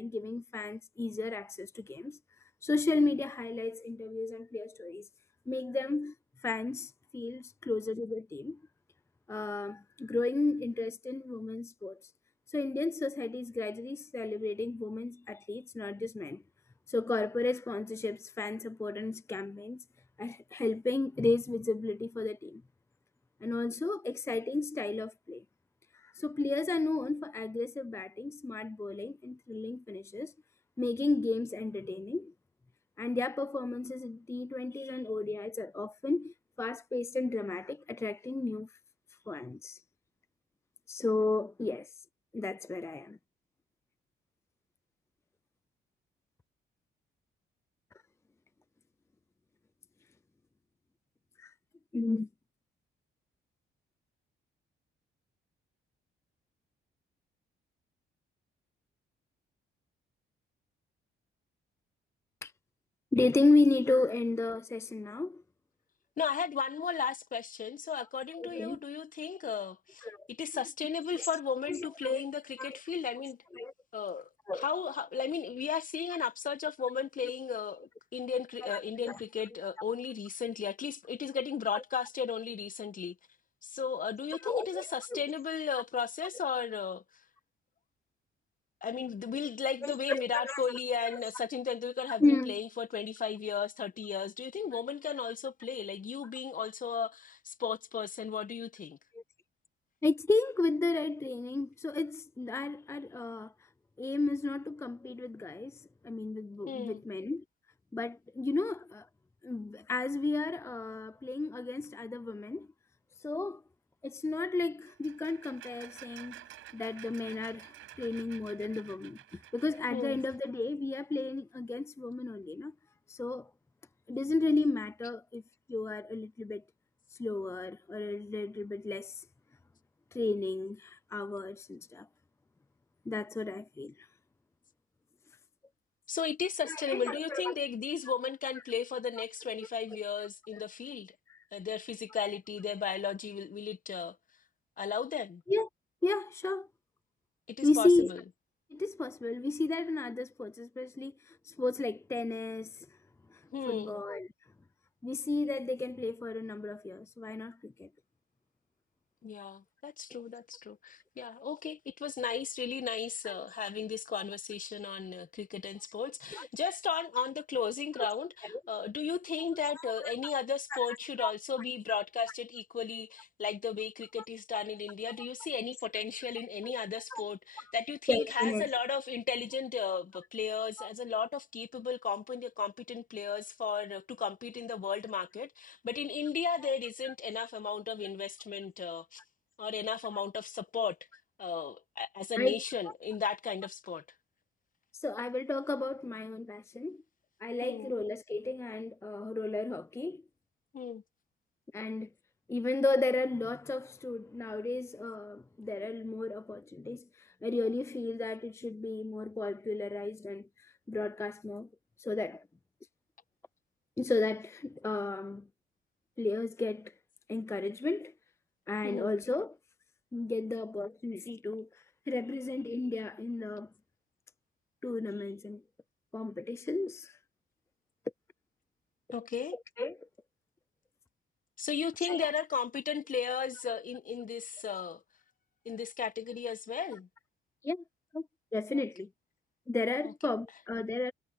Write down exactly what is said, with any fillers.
giving fans easier access to games. Social media highlights, interviews, and player stories make them fans feel closer to the team. Uh, Growing interest in women's sports. So Indian society is gradually celebrating women's athletes, not just men. So corporate sponsorships, fan support, and campaigns are helping raise visibility for the team, and also exciting style of play. So players are known for aggressive batting, smart bowling, and thrilling finishes, making games entertaining. And their performances in T twenties and O D Is are often fast-paced and dramatic, attracting new f- fans. So yes, that's where I am. Mm. Do you think we need to end the session now? No, I had one more last question. So, according to you, Okay. do you think uh, it is sustainable for women to play in the cricket field? I mean, uh, how, how? I mean, we are seeing an upsurge of women playing uh, Indian cri- uh, Indian cricket uh, only recently. At least it is getting broadcasted only recently. So, uh, do you think it is a sustainable uh, process, or uh, I mean, th- will like the way Virat Kohli and uh, Sachin Tendulkar have been Hmm. playing for twenty-five years, thirty years? Do you think women can also play? Like you being also a sports person, what do you think? I think with the right training, so it's our our uh, aim is not to compete with guys. I mean with bo- Hmm. with men, but you know, uh, as we are uh, playing against other women, so it's not like we can't compare saying that the men are training more than the women, because at the Hmm. end of the day we are playing against women only, no. So it doesn't really matter if you are a little bit slower or a little bit less training hours and stuff. That's what I feel. So it is sustainable. Do you think they, these women can play for the next twenty-five years in the field? Uh, their physicality, their biology, will, will it uh, allow them? Yeah, yeah, sure. It is We see possible. it is possible. We see that in other sports, especially sports like tennis, Hmm. football. We see that they can play for a number of years. Why not cricket? Yeah, that's true. That's true. Yeah, okay. It was nice, really nice uh, having this conversation on uh, cricket and sports. Just on on the closing round, uh, do you think that uh, any other sport should also be broadcasted equally like the way cricket is done in India? Do you see any potential in any other sport that you think has a Definitely. lot of intelligent uh, b- players, has a lot of capable, competent, competent players for uh, to compete in the world market? But in India, there isn't enough amount of investment. Uh, or enough amount of support uh, a- as a I nation in that kind of sport. so I will talk about my own passion. I like Hmm. roller skating and uh, roller hockey. Hmm. And even though there are lots of stud nowadays, uh, there are more opportunities. I really feel that it should be more popularized and broadcast more, so that so that um, players get encouragement and Hmm. also get the opportunity to represent India in the tournaments and competitions. Okay. So you think there are competent players uh, in in this uh, in this category as well? Yeah, definitely. There are Okay. com- uh, there are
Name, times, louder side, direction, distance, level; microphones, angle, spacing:
voice 1, 0.0-2.2 2.6-5.1 5.5-8.6 9.3-12.1 12.5-16.4 16.9-19.8 20.2-22.6 23.4-25.4 25.9-30.3 30.8-32.3 33.0-38.7 39.3-39.8 40.9-41.9 42.3-43.2 51.4-51.5 51.9-52.3 62.4-62.5 63.1-65.4 68.4-68.8 70.0-70.3 71.1-71.3 71.7-72.2 72.6-72.8 73.5-73.7 74.5-74.7 78.6-79.2 81.7-81.8 84.3-85.2 89.8-90.8 92.2-92.5 99.1-99.2 100.0-103.7 104.0-107.4 107.9-109.1 109.4-112.7 113.2-113.6 114.0-116.4 116.7-122.7 123.1-123.5 124.1-125.4 125.7-126.6 127.1-129.3 130.1-132.1 133.1-134.1 136.6-137.6 139.6-139.7 140.5-140.6 141.3-141.4 145.5-145.7 146.0-146.7 147.6-148.2 148.7-153.0 153.3-154.3 155.0-157.9 163.2-163.4 166.3-166.5 168.0-168.1 168.4-168.6 169.8-170.4 170.7-170.9 171.2-171.3 176.6-176.7 177.1-177.2 178.1-178.7 180.8-180.9 187.0-187.1 192.4-192.9 194.9-197.0 197.4-200.2 201.7-202.1 202.5-211.7 212.0-212.5 214.0-215.5 216.2-216.9 217.3-218.1 218.7-219.6 220.1-223.7 224.8-225.6 226.1-227.2 229.5-230.1 232.1-232.3 237.6-237.8 238.1-238.3 238.5-239.1 239.7-241.1, left 3 dB, 15° left, 0.5 m, -33 dB
voice 2, 66.2-73.4 73.9-83.1 83.6-87.0 88.8-99.0 106.6-107.0 119.9-120.2 136.1-141.1 141.5-144.1 144.8-145.4 147.5-147.9 153.5-154.0 159.2-189.2 189.6-191.0 191.4-194.0 197.6-197.9 200.7-201.0 218.8-219.1 229.1-229.6 231.6-235.0 235.6-237.1 238.7-238.8 240.0-240.1, left 7 dB, 45° left, 1.1 m, -35 dB
sound 1, 114.8-120.5, right 13 dB, 85° right, 6.8 m, -51 dB
cardioid pair, 90°, 20 cm